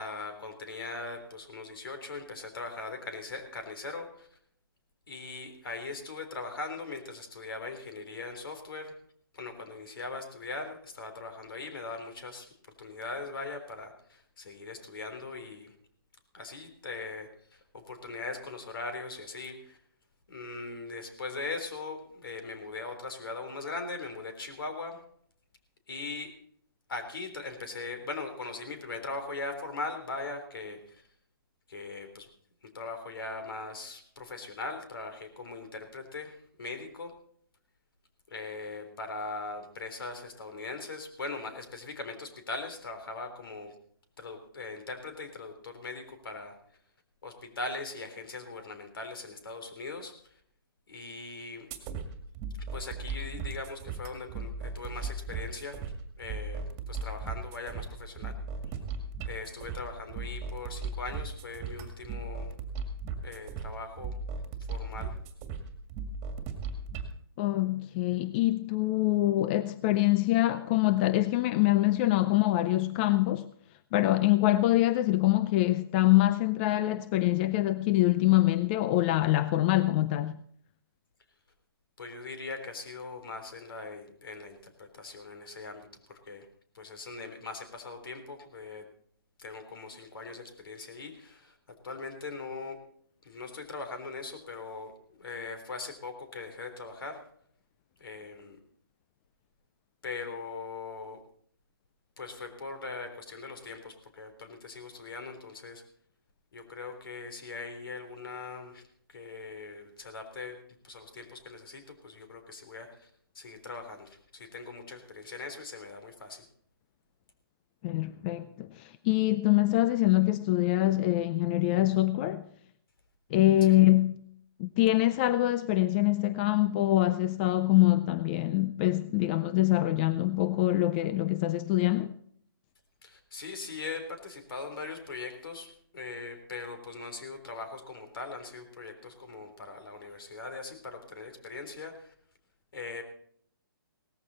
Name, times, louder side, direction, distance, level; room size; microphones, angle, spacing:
voice 1, 0.0-4.3 5.1-8.9 9.3-12.5 12.8-15.8 16.3-19.8 20.3-25.0 25.9-26.3 26.9-31.0 31.7-32.3 32.6-37.1 38.3-43.7 44.2-46.6 47.2-50.4 50.9-51.7 52.7-55.9 56.2-58.4 59.3-62.5 63.2-64.2 64.6-65.2 82.0-86.5 86.7-88.8 89.4-91.5 91.8-92.8 93.2-97.2 98.0-98.6 100.0-101.2 102.2-105.8 106.5-110.6 110.8-113.1 113.4-116.5 133.0-142.1 142.7-143.0, left 3 dB, 70° left, 3.7 m, -40 dB
sound 1, 51.7-67.1, right 4 dB, 25° right, 2.0 m, -37 dB
voice 2, 67.4-73.5 73.9-80.4 117.8-122.5 123.3-124.2 124.6-132.1, left 16 dB, 25° left, 0.5 m, -25 dB
18.0 x 14.0 x 4.2 m
hypercardioid pair, 145°, 12 cm